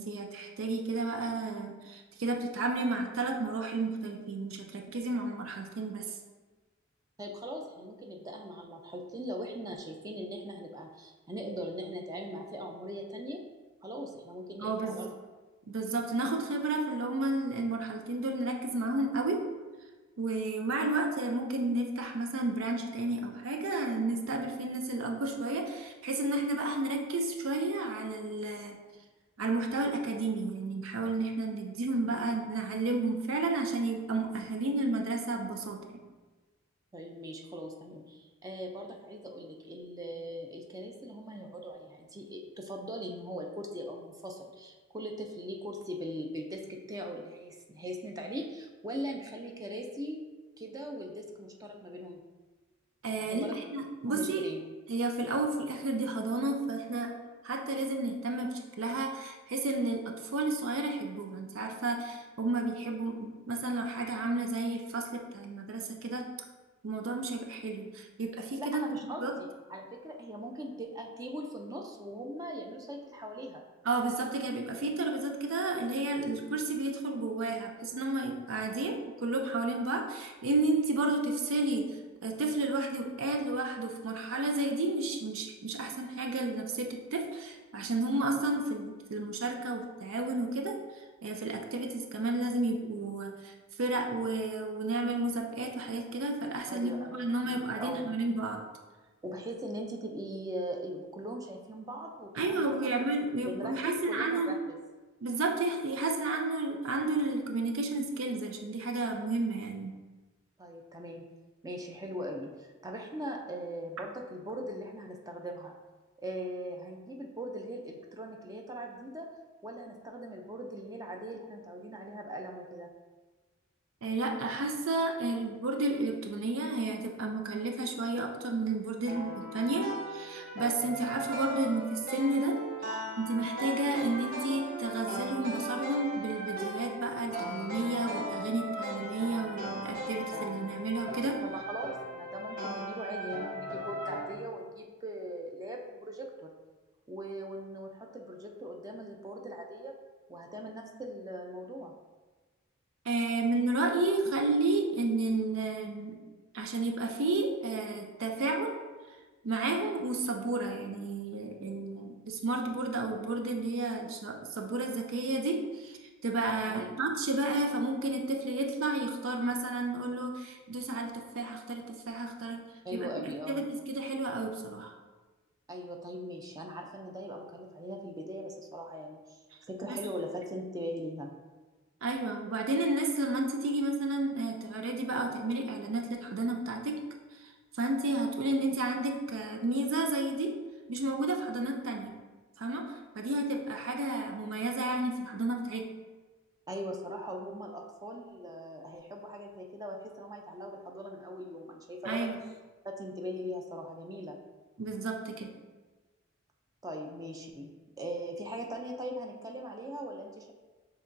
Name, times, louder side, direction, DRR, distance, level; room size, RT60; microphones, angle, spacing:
voice 1, 0.0-6.0 14.6-15.0 15.7-19.4 20.2-28.8 29.4-36.0 53.0-54.4 54.9-57.1 57.4-66.2 66.8-69.3 73.8-81.9 82.2-90.8 91.2-93.5 93.8-98.6 102.4-104.6 105.2-110.0 124.0-132.6 132.9-141.4 153.1-156.2 156.5-158.7 159.4-172.6 172.9-174.9 179.9-180.0 182.0-187.0 187.4-187.5 187.8-190.5 190.9-192.1 192.6-195.9 202.1-202.4 204.8-205.5, right 2 dB, 85° right, 4 dB, 0.5 m, -32 dB
voice 2, 7.2-13.4 13.8-15.1 32.1-32.2 36.9-50.2 50.6-52.2 53.2-53.6 54.0-54.6 68.6-73.6 96.7-98.1 99.2-103.1 103.5-104.8 110.6-111.2 111.6-115.7 116.2-119.3 119.6-122.9 141.4-146.5 147.1-149.9 150.3-151.9 166.6-167.0 172.8-173.7 175.7-179.4 179.7-181.3 196.7-202.3 202.8-204.4 206.8-207.7 208.0-210.5, equal, 20° right, 2 dB, 0.4 m, -40 dB
sound 1, 129.1-144.3, right 1 dB, 45° right, 1.0 m, -38 dB
6.7 x 2.9 x 2.6 m, 1.3 s
head